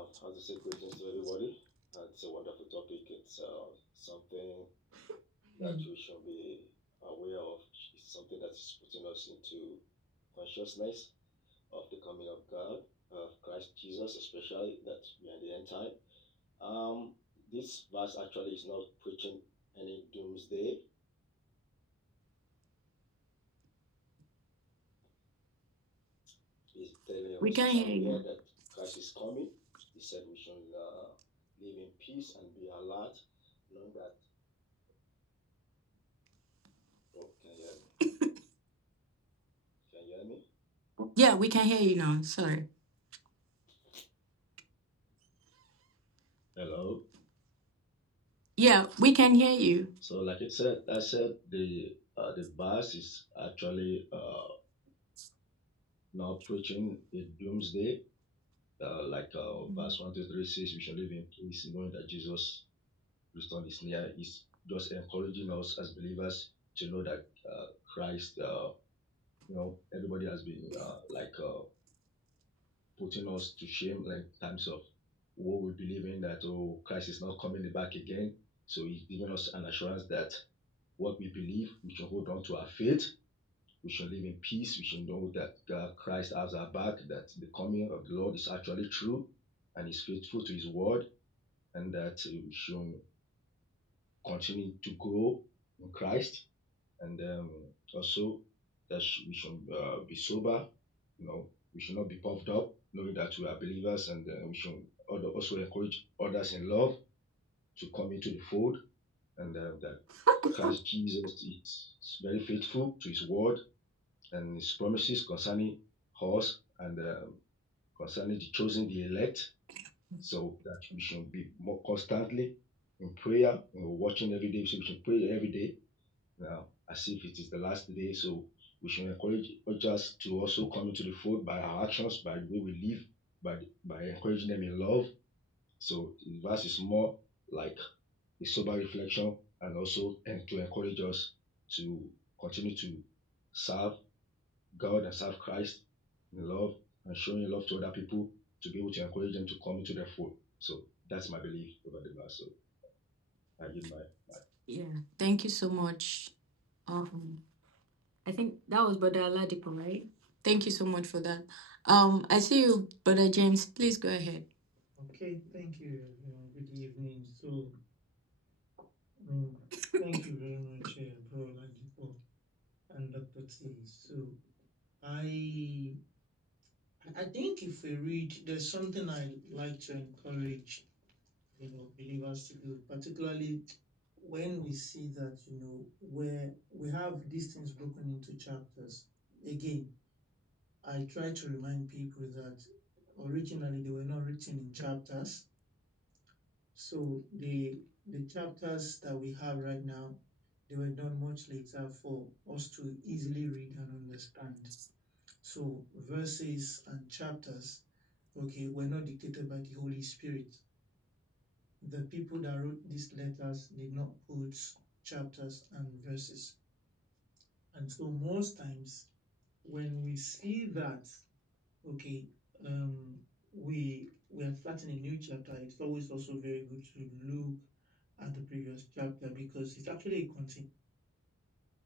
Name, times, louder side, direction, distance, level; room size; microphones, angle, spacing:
voice 1, 0.0-1.6 1.9-4.6 5.6-6.6 7.0-9.8 10.4-11.1 11.7-12.8 13.1-16.3 16.6-17.1 17.5-19.4 19.7-20.8 26.7-28.3 28.7-29.5 29.9-31.1 31.6-33.1 33.7-34.1 37.1-37.8 39.9-40.4 43.9-44.0 46.6-47.0 50.0-54.5 56.1-58.0 58.8-62.6 63.3-64.4 64.6-66.4 66.7-68.7 69.5-71.6 73.0-74.9 75.4-78.3 78.7-80.4 81.0-83.1 83.8-89.2 89.7-91.0 91.7-93.0 94.2-95.3 95.8-96.4 97.0-98.3 98.9-100.7 101.2-101.4 101.7-102.6 102.9-107.0 107.8-108.8 109.4-109.9 110.5-113.6 114.3-115.7 116.1-116.5 116.8-117.4 118.0-119.5 120.2-122.5 123.0-125.7 126.4-133.0 133.4-135.1 135.8-137.1 137.5-137.9 138.4-139.3 139.6-141.3 141.7-142.1 142.4-143.0 143.5-144.0 144.8-145.8 146.3-146.7 147.0-148.2 148.6-150.3 150.6-150.8 151.1-152.5 153.6-154.4, left 2 dB, 35° left, 1.1 m, -38 dB
voice 2, 27.4-28.2 41.0-42.6 48.6-49.9 59.7-59.9 110.3-110.7 120.1-120.2 120.9-121.0 154.7-156.3 156.9-157.4 158.3-160.1 160.4-164.4 170.8-170.9, right 3 dB, 65° right, 0.8 m, -27 dB
voice 3, 164.9-167.7 169.2-169.6 170.0-172.1 172.9-174.3 175.0-176.0 177.0-180.8 181.6-183.6 184.2-189.0 189.3-189.9 190.8-192.7 193.2-195.4 196.8-197.8 198.1-200.1 200.7-204.7 205.4-207.8 208.3-210.4 211.8-214.7 215.0-216.5 217.7-219.0 219.6-221.2 221.8-222.3 222.6-223.2 223.5-227.5 228.2-230.6, equal, 40° right, 3.5 m, -41 dB
7.8 x 6.0 x 2.8 m
head